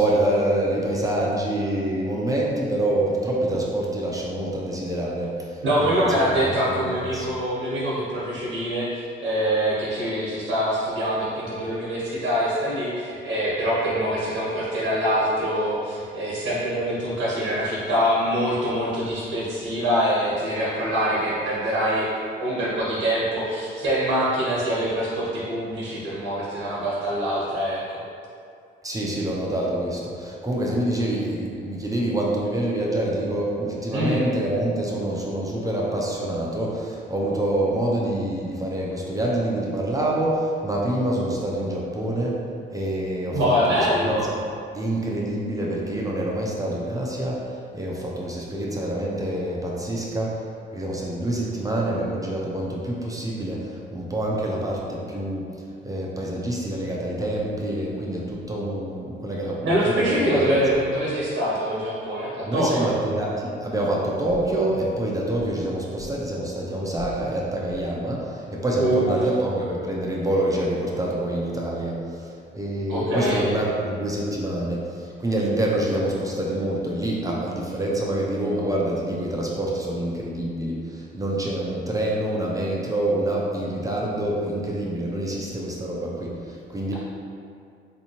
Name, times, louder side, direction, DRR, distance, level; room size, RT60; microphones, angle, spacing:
voice 1, 0.0-6.2 6.8-7.3 28.8-42.3 42.7-44.2 44.7-47.4 47.7-50.3 50.7-55.5 55.8-60.5 62.4-86.9, right 1 dB, 15° right, -4 dB, 0.5 m, -26 dB
voice 2, 5.6-22.1 22.4-27.8 33.9-34.2 43.3-44.3 59.6-62.9 68.8-69.3 72.9-73.5, equal, 80° right, -8 dB, 1.0 m, -24 dB
3.4 x 2.8 x 2.8 m, 2.4 s
cardioid pair, 90°, 20 cm